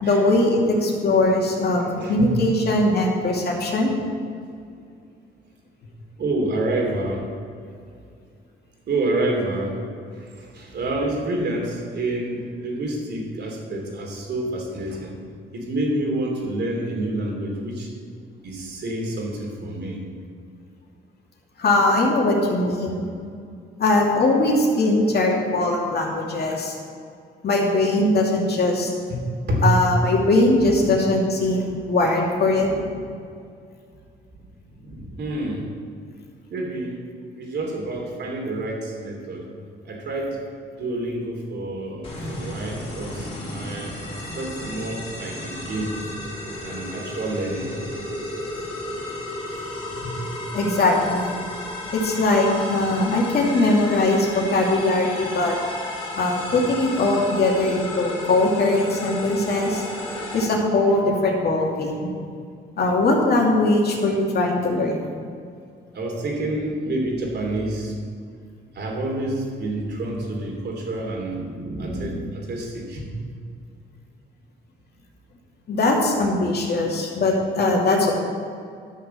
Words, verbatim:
the way it explores uh, communication and perception. Oh, Arrival. Oh, Arrival. Uh, it's brilliant in linguistic aspects are so fascinating. It made me want to learn a new language, which is saying something for me. Ha, I know what you mean. I've always been terrible at languages. My brain doesn't just, uh, my brain just doesn't seem wired for it. Hmm. Maybe it's just about finding the right method. I tried Duolingo for a while, but I, it felt more like a game than actual learning. Exactly. It's like uh, I can memorize vocabulary, but uh, putting it all together into coherent sentences is a whole different ballgame. Uh, what language were you trying to learn? I was thinking maybe Japanese. I have always been drawn to the cultural and arte- artistic. That's ambitious, but uh, that's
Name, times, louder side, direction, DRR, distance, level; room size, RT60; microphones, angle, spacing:
voice 1, 0.0-1.8 2.1-3.9 21.6-23.0 23.8-26.7 27.4-28.9 29.6-32.7 50.5-51.3 51.9-55.6 56.2-59.8 60.3-62.1 62.8-65.1 75.7-78.1, left 2 dB, 55° left, -1 dB, 2.6 m, -20 dB
voice 2, 1.8-2.1 6.2-7.3 8.9-9.8 10.1-15.2 15.5-17.9 18.4-20.0 29.1-29.7 30.5-31.0 31.7-31.8 32.5-32.9 34.7-35.6 36.5-37.0 37.4-39.4 39.8-40.4 40.8-46.0 46.6-47.7 49.9-50.2 65.9-67.9 68.7-73.2, right 1 dB, 60° right, 0 dB, 3.0 m, -28 dB
sound 1, 42.0-60.5, left 1 dB, 25° left, 3.4 m, -33 dB
12.0 x 6.6 x 6.9 m, 2.3 s
cardioid pair, 90°, 20 cm